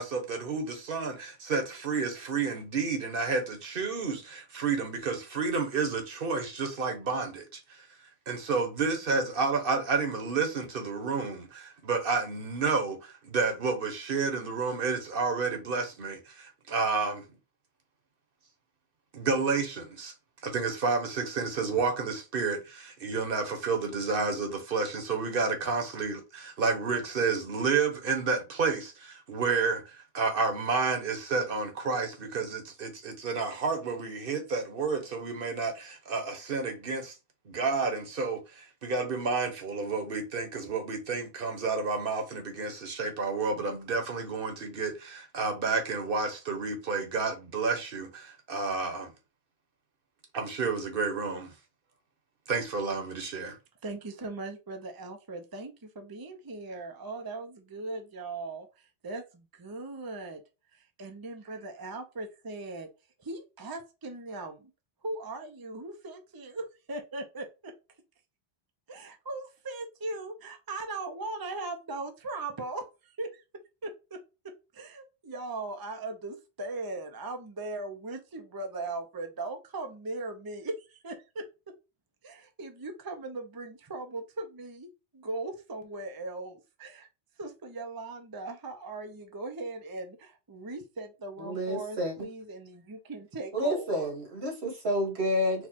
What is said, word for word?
myself that who the Son sets free is free indeed. And I had to choose freedom because freedom is a choice, just like bondage. And so this has, I, I, I didn't even listen to the room, but I know that what was shared in the room, it has already blessed me. Um, Galatians, I think it's five and sixteen, it says, walk in the Spirit, and you'll not fulfill the desires of the flesh. And so we got to constantly, like Rick says, live in that place where uh, our mind is set on Christ, because it's it's it's in our heart where we hit that word, so we may not uh, sin against God. And so we got to be mindful of what we think, because what we think comes out of our mouth and it begins to shape our world. But I'm definitely going to get uh, back and watch the replay. God bless you. Uh, I'm sure it was a great room. Thanks for allowing me to share. Thank you so much, Brother Alfred. Thank you for being here. Oh, that was good, y'all. That's good. And then Brother Alfred said, he asking them, who are you? Who sent you? Who sent you? I don't want to have no trouble. Y'all, I understand. I'm there with you, Brother Alfred. Don't come near me. If you coming to bring trouble to me, go somewhere else. Sister Yolanda, how are you? Go ahead and reset the room for us, Listen, please, and then you can take over. listen, this is so good.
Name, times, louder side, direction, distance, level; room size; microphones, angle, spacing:
voice 1, 0.0-7.9 8.3-17.2 19.1-20.1 20.4-37.1 37.4-49.1 50.3-51.5 52.5-53.6, right 4 dB, 55° right, 1.3 m, -30 dB
voice 2, 53.8-60.4 61.0-62.9 63.2-64.7 65.0-67.7 68.9-73.4 73.8-74.2 74.7-81.4 82.2-84.9 85.1-87.1 87.4-94.2, right 2 dB, 25° right, 0.6 m, -39 dB
voice 3, 91.4-92.1 93.5-95.7, equal, 75° right, 1.7 m, -29 dB
4.6 x 2.4 x 4.3 m
omnidirectional pair, 1.1 m